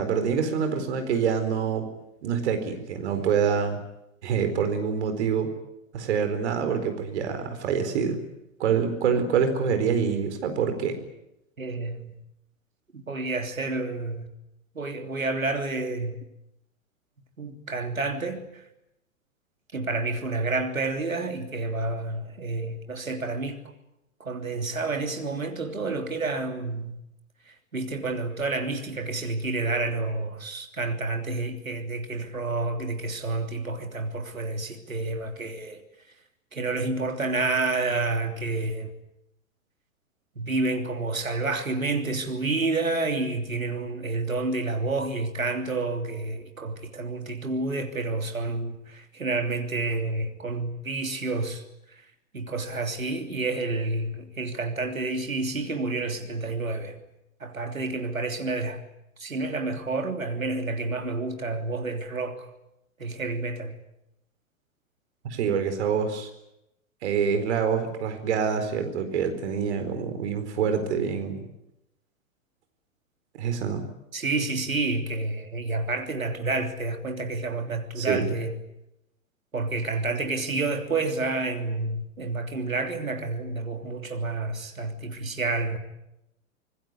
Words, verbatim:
pero tiene que ser una persona que ya no, no esté aquí, que no pueda eh, por ningún motivo hacer nada porque pues ya ha fallecido. ¿Cuál, cuál, cuál escogerías y, o sea, por qué? Eh, voy a hacer, voy, voy a hablar de un cantante que para mí fue una gran pérdida y que va, eh, no sé, para mí condensaba en ese momento todo lo que era, mm, viste, cuando toda la mística que se le quiere dar a los cantantes, de, que de que el rock, de que son tipos que están por fuera del sistema, que, que no les importa nada, que viven como salvajemente su vida y tienen un- el don de la voz y el canto que y conquistan multitudes, pero son generalmente con vicios y cosas así, y es el, el cantante de A C/D C que murió en el setenta y nueve. Aparte de que me parece una de las, si no es la mejor, al menos es la que más me gusta, la voz del rock, del heavy metal. Sí, porque esa voz eh, es la voz rasgada, ¿cierto? Que él tenía como bien fuerte, bien... Es esa, ¿no? Sí, sí, sí, que, y aparte natural, te das cuenta que es la voz natural Sí, de, porque el cantante que siguió después ya en, en Back in Black es una, can- una voz mucho más artificial.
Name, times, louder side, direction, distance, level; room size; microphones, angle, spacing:
voice 1, 0.0-1.8 2.2-3.8 4.2-5.5 5.9-8.2 8.6-11.0 65.2-66.3 67.0-71.4 73.4-73.8 78.0-78.3, right 6 dB, 55° right, 4.5 m, -26 dB
voice 2, 11.6-12.1 12.9-14.3 14.8-16.2 17.4-18.4 19.7-23.6 24.2-27.0 27.7-35.8 36.5-38.9 40.4-51.6 52.3-57.0 57.4-58.8 59.2-62.5 63.0-63.8 74.1-78.6 79.5-85.8, right 3 dB, 80° right, 3.3 m, -29 dB
26.0 x 20.5 x 9.8 m
figure-of-eight pair, 100°, 40 cm